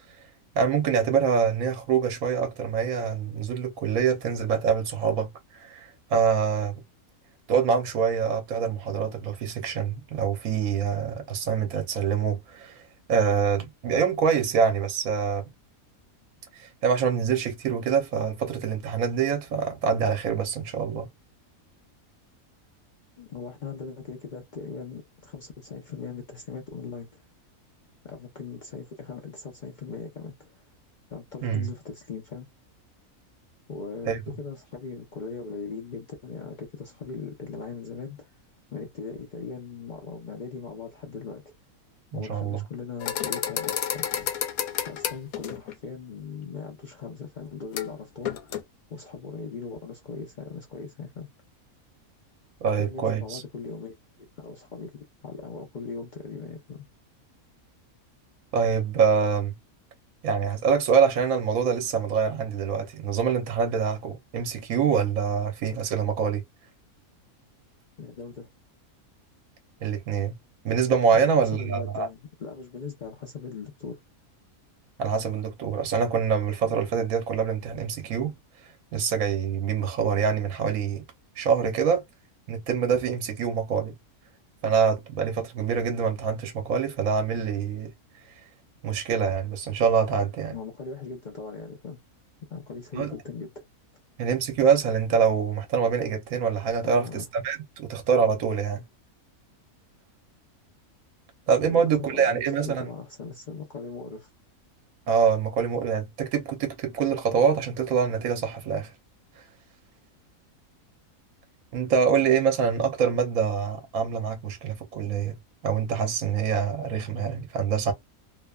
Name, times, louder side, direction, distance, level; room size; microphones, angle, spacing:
voice 1, 0.5-6.8 7.5-12.8 13.1-15.5 16.5-21.1 31.4-31.7 34.1-34.4 42.1-42.6 52.6-53.4 58.5-59.6 60.2-66.4 69.8-70.4 70.6-72.1 75.0-78.3 78.9-81.0 81.4-82.0 82.5-83.9 84.6-87.9 88.8-90.5 92.9-93.1 94.2-98.8 101.5-102.9 105.1-108.9 109.4-109.5 111.7-115.4 115.6-117.9, right 6 dB, 70° right, 1.1 m, -25 dB
voice 2, 23.2-27.1 28.0-30.6 31.1-32.5 33.7-38.3 38.7-41.4 42.1-44.0 44.9-48.4 48.9-51.3 52.8-56.9 68.0-68.5 71.1-74.0 90.5-92.0 92.5-93.5 96.8-97.3 101.6-104.3, left 5 dB, 55° left, 0.5 m, -39 dB
sound 1, 43.0-45.7 47.7-47.9 48.2-48.6, left 9 dB, 80° left, 1.0 m, -30 dB
2.8 x 2.2 x 2.2 m
omnidirectional pair, 1.5 m